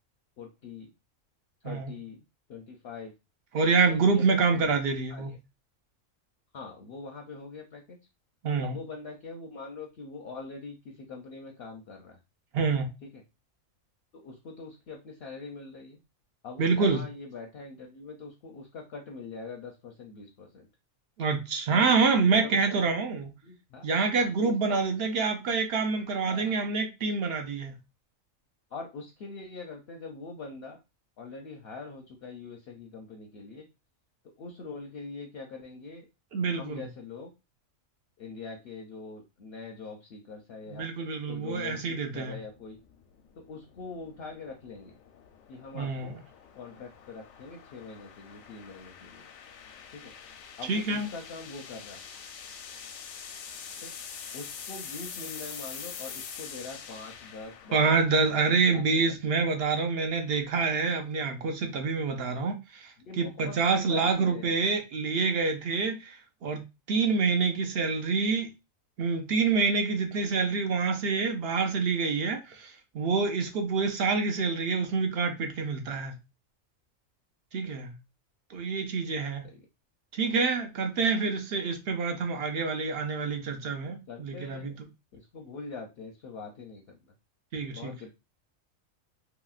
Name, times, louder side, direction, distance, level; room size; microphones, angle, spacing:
voice 1, 0.4-0.9 1.6-2.2 2.5-3.1 3.9-4.6 5.1-5.3 6.5-8.0 8.6-12.2 14.1-16.0 16.4-20.7 21.7-22.1 22.3-23.0 23.4-23.9 24.2-24.8 26.2-26.6 28.7-30.8 31.2-33.6 34.4-36.1 36.6-37.3 38.2-40.9 41.3-42.8 43.5-45.0 45.5-46.2 46.6-49.2 49.9-50.1 50.6-52.0 53.8-53.9 54.3-58.0 58.7-58.8 63.1-64.6 79.4-79.6 84.1-84.8 85.1-87.0 87.7-88.1, left 4 dB, 60° left, 0.7 m, -43 dB
voice 2, 3.5-5.3 8.4-8.8 12.5-12.9 16.6-17.1 21.2-23.3 23.8-27.8 36.3-36.9 40.7-42.4 45.7-46.2 50.6-51.1 57.7-66.6 66.9-68.5 69.0-76.1 77.5-77.9 78.5-79.4 80.1-84.9 87.5-87.9, right 4 dB, 60° right, 0.7 m, -27 dB
sound 1, 42.4-58.6, left 7 dB, 85° left, 1.0 m, -45 dB
3.0 x 2.8 x 2.3 m
omnidirectional pair, 1.4 m